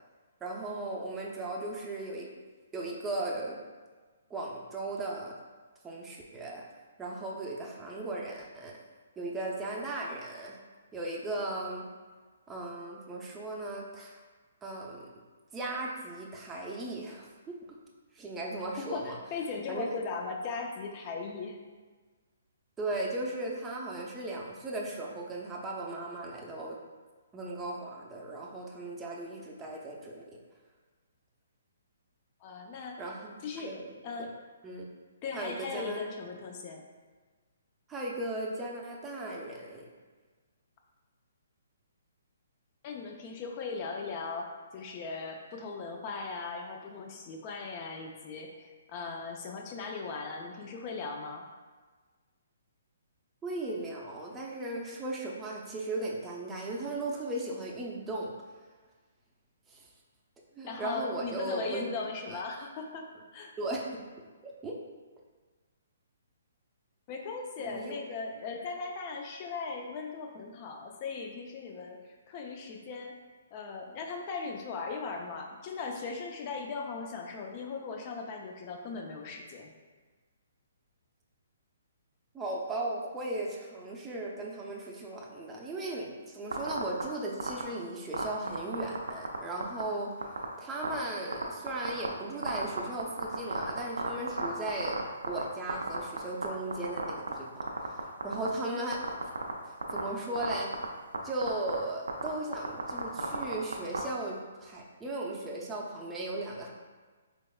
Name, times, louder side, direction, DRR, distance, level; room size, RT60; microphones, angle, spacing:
voice 1, 0.4-2.3 2.7-3.6 4.3-5.4 5.8-6.7 7.0-8.8 9.2-10.6 10.9-11.9 12.5-14.2 14.6-15.1 15.5-17.8 18.1-19.2 19.7-20.0 22.8-26.8 27.3-30.2 33.0-33.9 34.6-34.9 35.3-36.0 37.9-39.9 53.4-58.3 59.7-59.9 60.6-61.9 62.3-62.4 63.6-63.8 64.4-64.8 67.6-68.0 82.3-90.1 90.6-99.0 99.6-100.7 101.2-106.7, right 2 dB, 15° right, -2 dB, 0.5 m, -37 dB
voice 2, 18.8-21.6 32.4-33.0 33.4-33.8 34.0-34.3 35.2-36.8 42.8-51.4 60.6-63.1 63.3-63.5 67.1-72.0 72.3-73.1 73.5-79.7, left 4 dB, 35° left, 2 dB, 0.5 m, -38 dB
sound 1, 86.5-87.0 87.4-87.6 88.1-89.4 89.6-89.8 90.2-90.4 90.8-90.9 91.3-92.1 92.4-95.4 95.7-96.5 96.7-97.3 97.6-98.5 98.9-99.5 99.8-100.0 100.4-100.8 101.1-101.2 101.4-101.7 102.1-102.3 102.5-104.0, right 3 dB, 85° right, 0.4 m, -31 dB
4.1 x 3.4 x 2.3 m, 1.4 s
hypercardioid pair, 140°, 0 cm